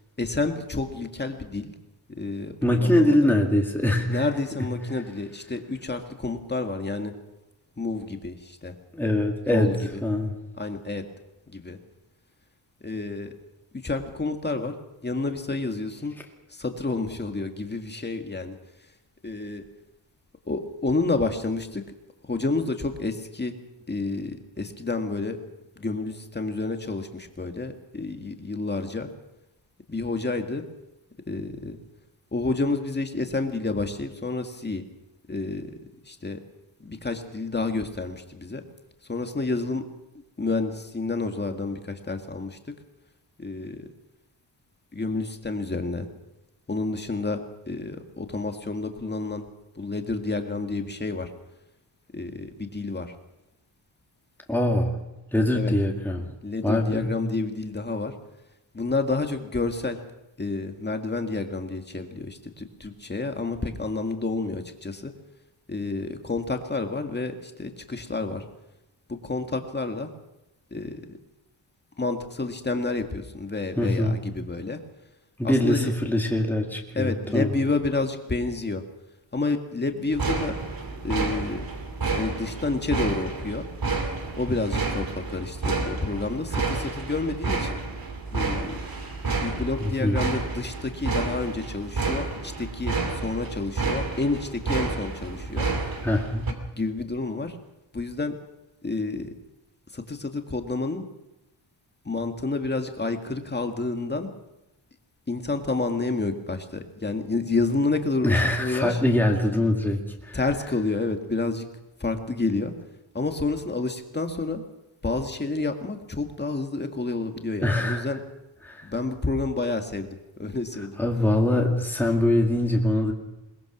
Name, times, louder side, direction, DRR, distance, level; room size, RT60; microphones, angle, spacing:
voice 1, 0.2-1.7 2.2-3.3 4.1-7.1 7.8-8.7 9.5-9.8 10.6-11.1 11.5-11.8 12.8-13.3 13.8-14.7 15.0-16.1 16.5-18.6 19.2-19.6 20.5-21.8 22.3-23.5 23.9-25.4 25.8-29.1 29.9-30.6 31.3-31.8 32.3-34.8 35.3-35.7 36.1-36.4 36.8-38.6 39.1-39.8 40.4-42.7 43.4-43.9 44.9-46.1 46.7-49.4 49.8-51.3 52.1-53.1 55.5-55.7 56.4-58.1 58.7-60.0 60.4-65.1 65.7-68.4 69.1-70.1 70.7-71.2 72.0-74.8 75.4-75.9 77.0-78.8 79.3-80.6 81.0-81.7 82.2-83.7 84.4-87.8 88.3-88.8 89.3-95.7 96.8-97.6 97.9-98.3 98.8-99.3 99.9-101.0 102.1-104.3 105.3-109.0 110.3-111.7 112.0-112.7 113.1-114.6 115.0-118.2 118.8-120.1 120.4-121.0, left 3 dB, 20° left, 5 dB, 1.9 m, -29 dB
voice 2, 2.6-4.2 4.6-4.7 8.9-9.7 10.0-10.3 54.5-54.9 55.3-56.3 56.6-57.1 73.8-74.2 75.4-77.5 89.8-90.2 96.0-96.5 108.2-110.4 117.6-118.1 118.6-118.9 121.0-123.1, left 1 dB, 5° left, 1 dB, 2.1 m, -23 dB
sound 1, 80.1-96.5, right 3 dB, 50° right, 2.7 m, -30 dB
21.5 x 20.5 x 6.1 m, 0.97 s
wide cardioid pair, 175°, 46 cm